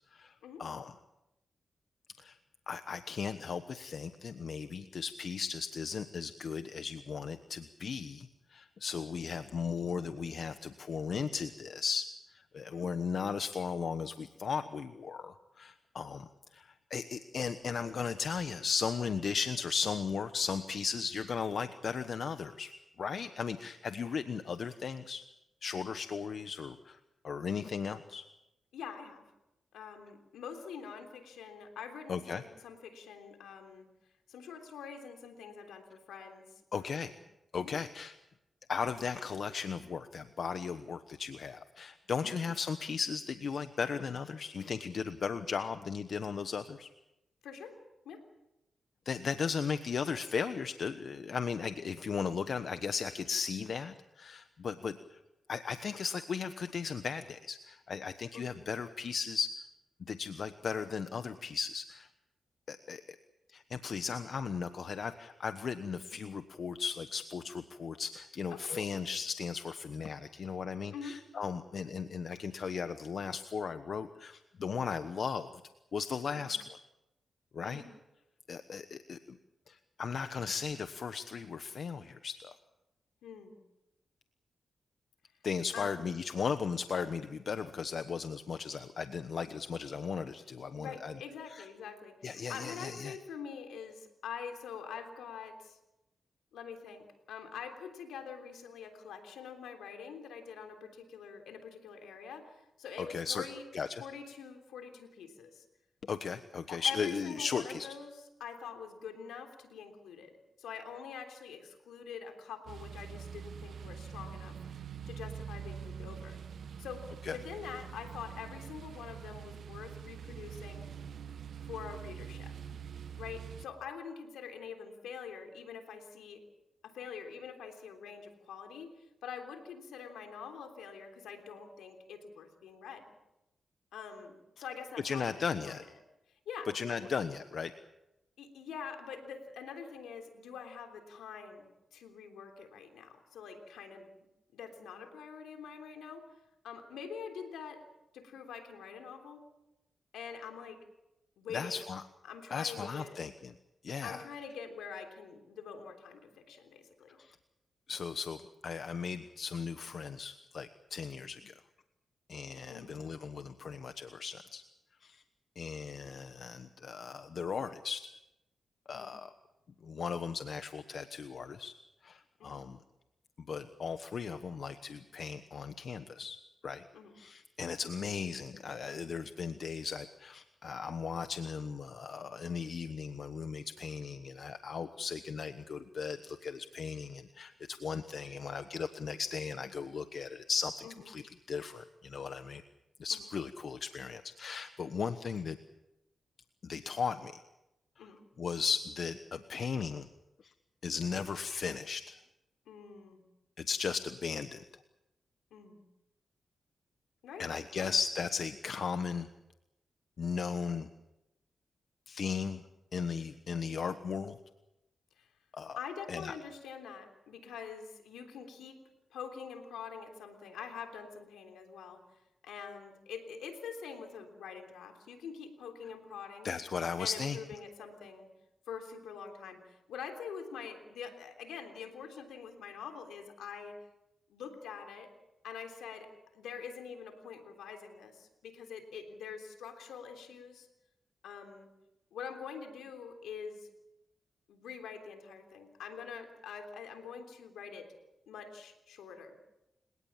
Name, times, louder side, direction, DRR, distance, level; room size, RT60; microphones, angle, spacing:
voice 1, 0.6-0.9 2.2-2.4 2.7-12.1 12.5-16.3 16.5-22.7 23.0-25.2 25.6-27.0 27.2-28.2 32.1-32.4 36.7-37.1 37.5-38.1 38.7-46.9 49.1-55.2 55.5-59.5 60.1-62.1 62.7-63.0 63.5-75.5 75.9-76.6 77.5-77.8 78.5-79.4 79.7-82.5 85.4-91.1 92.2-93.2 103.1-103.5 103.7-104.0 106.1-107.9 117.3-117.4 135.0-135.8 136.7-137.7 151.5-152.0 152.5-153.5 153.8-154.2 157.2-157.3 157.9-158.4 158.6-161.4 162.3-164.6 165.0-165.2 165.6-168.0 168.9-169.3 169.8-171.7 172.0-172.8 173.5-176.4 176.6-176.8 177.2-191.2 191.5-192.6 193.0-195.6 196.6-197.3 198.4-200.1 200.8-202.2 203.6-204.6 207.4-209.3 210.2-210.9 212.1-212.6 212.9-214.4 215.6-215.8 216.1-216.3 226.4-227.4, left 6 dB, 65° left, 10 dB, 1.1 m, -36 dB
voice 2, 28.7-29.2 29.7-33.9 34.3-37.2 37.6-37.8 42.2-42.4 47.4-47.8 48.0-48.2 58.3-58.6 68.5-68.9 70.9-71.2 76.3-76.5 77.6-77.9 83.2-83.6 85.7-86.1 90.7-95.8 96.5-103.6 104.0-105.6 106.7-114.6 115.1-116.4 116.8-120.9 121.6-122.5 123.2-126.4 126.8-133.1 133.9-136.0 136.4-137.1 138.4-144.1 144.5-146.3 146.6-147.8 148.1-149.5 150.1-150.8 151.4-151.9 152.2-153.2 154.0-157.2 162.7-162.9 168.9-169.1 172.4-172.6 176.9-177.2 190.8-191.0 193.1-193.2 198.0-198.2 202.6-203.2 205.5-205.8 207.2-207.5 207.7-207.9 215.2-215.3 215.7-218.8 219.1-222.0 222.4-226.5 227.0-228.3 228.7-233.9 234.3-235.1 235.4-240.7 241.2-241.7 242.1-243.7 244.5-247.9 248.3-249.4, left 6 dB, 90° left, 5 dB, 3.4 m, -45 dB
sound 1, 112.7-123.7, right 7 dB, 75° right, 1.4 m, -45 dB
29.5 x 18.0 x 7.4 m, 0.92 s
supercardioid pair, 45°, 0 cm